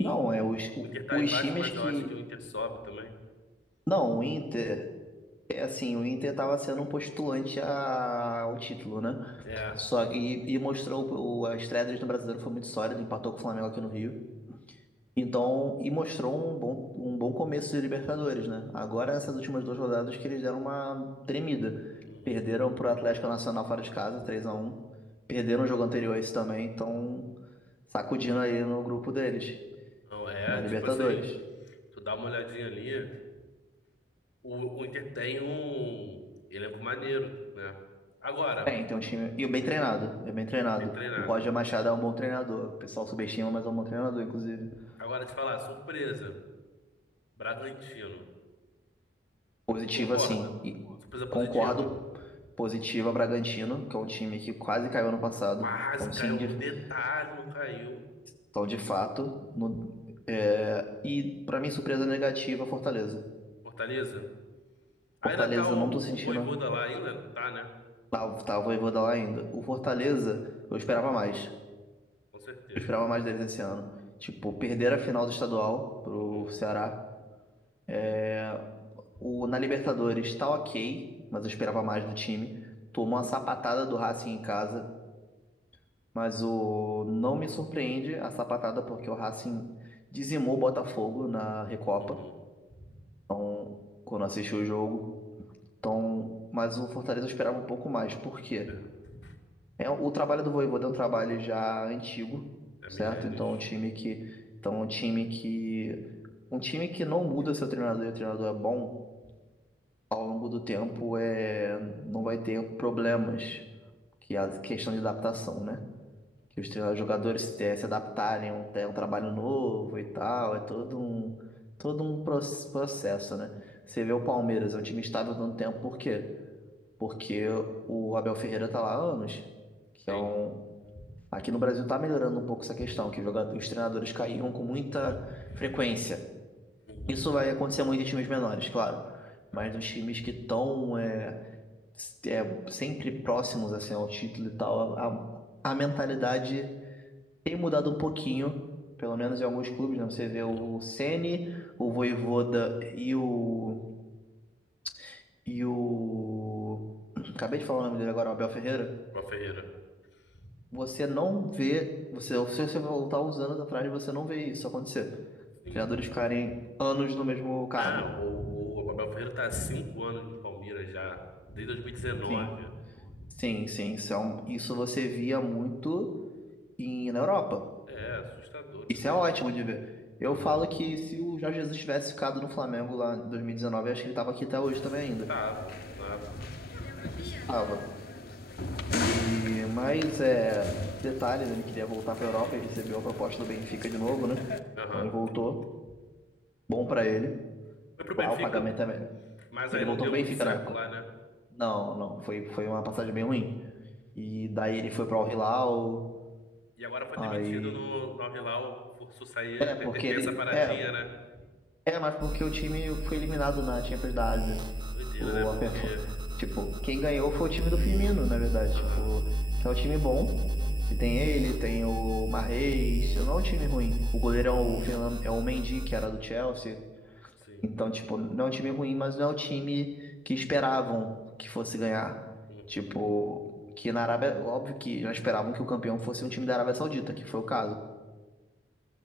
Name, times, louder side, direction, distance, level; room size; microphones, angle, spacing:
voice 1, 0.0-2.1 3.9-4.9 5.5-9.4 9.8-14.2 14.5-14.6 15.2-21.9 22.3-24.8 25.3-27.4 27.9-29.6 30.5-31.3 38.7-44.8 49.7-51.0 51.3-52.0 52.6-55.7 56.0-56.6 58.5-59.9 60.3-63.2 65.2-66.5 68.1-71.5 72.7-73.9 74.2-77.0 77.9-78.7 79.2-82.6 82.9-84.9 86.1-89.7 90.1-92.3 93.3-93.8 94.1-95.1 95.8-98.7 99.8-102.5 102.9-106.1 106.5-109.0 110.1-113.6 114.3-115.9 116.6-121.4 121.8-123.5 123.9-126.3 127.0-129.4 130.1-130.6 131.3-136.3 137.1-141.4 142.0-145.3 145.6-146.8 147.4-148.6 149.0-153.9 155.0-156.9 157.2-159.0 160.7-165.2 165.7-168.1 172.3-172.5 173.4-176.2 176.8-177.7 178.9-179.9 180.2-185.3 187.5-187.9 188.9-194.4 194.9-195.7 196.7-197.4 198.2-199.0 199.7-200.7 201.5-203.6 204.1-206.1 207.2-207.8 209.6-210.9 211.9-214.7 215.2-215.9 216.4-219.3 219.6-220.5 220.9-226.9 227.2-227.3 227.6-232.2 232.7-233.5 233.8-237.7, left 1 dB, 10° left, 3.0 m, -31 dB
voice 2, 0.8-3.1 9.4-9.8 22.1-22.4 30.1-31.2 32.0-33.1 34.4-36.2 36.5-37.8 38.2-38.7 40.8-41.3 45.0-46.3 47.4-48.2 49.9-50.4 51.1-51.9 55.6-58.0 63.6-64.3 65.2-67.7 70.0-70.1 72.3-72.9 76.1-76.5 92.0-92.3 92.9-93.0 98.7-98.8 99.1-99.3 102.8-103.4 130.1-130.3 130.9-131.1 134.9-135.2 135.5-135.7 136.9-137.2 139.5-139.6 150.5-150.6 159.1-159.7 165.6-165.8 167.8-171.2 171.5-172.7 173.0-173.3 177.9-179.2 180.2-180.6 185.3-186.9 194.8-195.1 198.0-198.6 199.5-201.1 206.8-208.7 209.0-209.7 210.1-211.1 214.9-215.5 215.7-216.0 218.7-219.1 220.7-220.8 224.2-224.4 227.5-227.6 232.5-232.8, left 2 dB, 85° left, 3.4 m, -35 dB
sound 1, 184.6-194.6, left 3 dB, 60° left, 1.9 m, -38 dB
sound 2, 212.2-226.1, right 1 dB, 25° right, 1.8 m, -30 dB
29.0 x 21.0 x 8.9 m
head